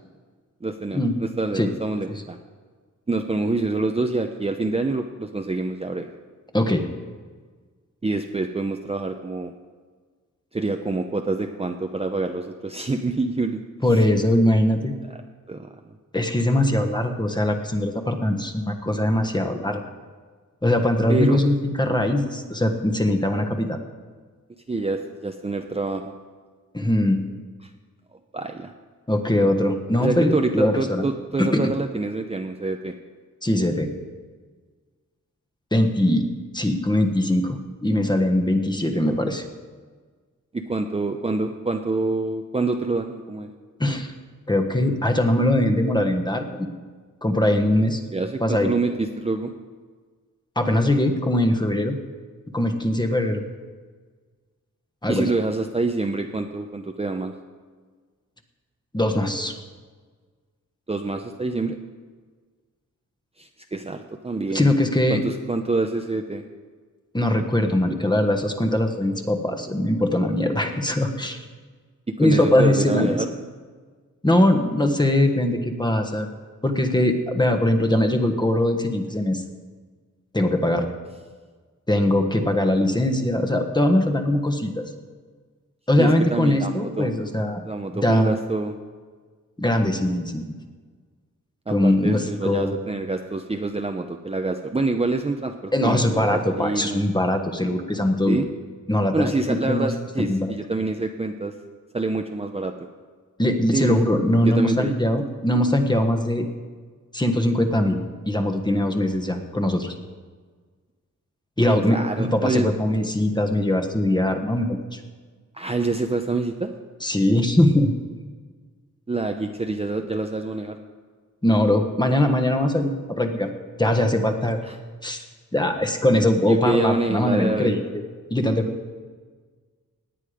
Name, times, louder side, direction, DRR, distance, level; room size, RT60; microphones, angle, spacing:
voice 1, 0.6-2.4 3.1-6.1 8.0-9.5 10.5-13.6 15.1-15.2 15.5-15.7 21.1-21.4 24.7-26.1 28.3-28.7 30.0-32.9 38.6-39.2 40.5-43.5 48.1-49.5 55.1-57.3 60.9-61.8 63.4-64.7 65.1-66.4 72.1-73.3 86.0-87.1 87.6-88.7 91.7-97.0 98.3-98.5 99.1-101.5 101.9-102.7 103.7-104.0 104.5-104.9 111.7-112.7 115.5-116.7 119.1-120.8 124.6-124.8 126.5-127.8, right 3 dB, 20° right, 4 dB, 0.7 m, -26 dB
voice 2, 6.5-6.8 13.8-14.9 16.1-19.8 20.6-23.8 26.7-27.2 29.1-31.1 31.4-31.7 33.4-33.9 35.7-36.3 36.5-39.4 43.8-44.1 44.5-46.7 47.2-48.0 48.4-48.7 50.5-52.0 52.5-53.4 55.0-55.3 58.9-59.5 64.5-65.2 67.1-71.4 72.2-73.2 74.2-76.3 76.6-79.4 80.3-80.9 81.9-84.9 85.9-87.6 87.9-88.4 89.6-90.4 91.7-92.7 95.7-98.4 98.9-99.9 100.2-100.5 103.4-106.5 107.1-109.9 111.6-115.0 117.0-117.9 121.4-123.5 123.8-124.6 125.0-125.2 125.5-127.8 128.3-128.7, left 1 dB, 15° left, 6 dB, 1.3 m, -21 dB
18.0 x 9.5 x 5.1 m, 1.5 s
wide cardioid pair, 120°, 32 cm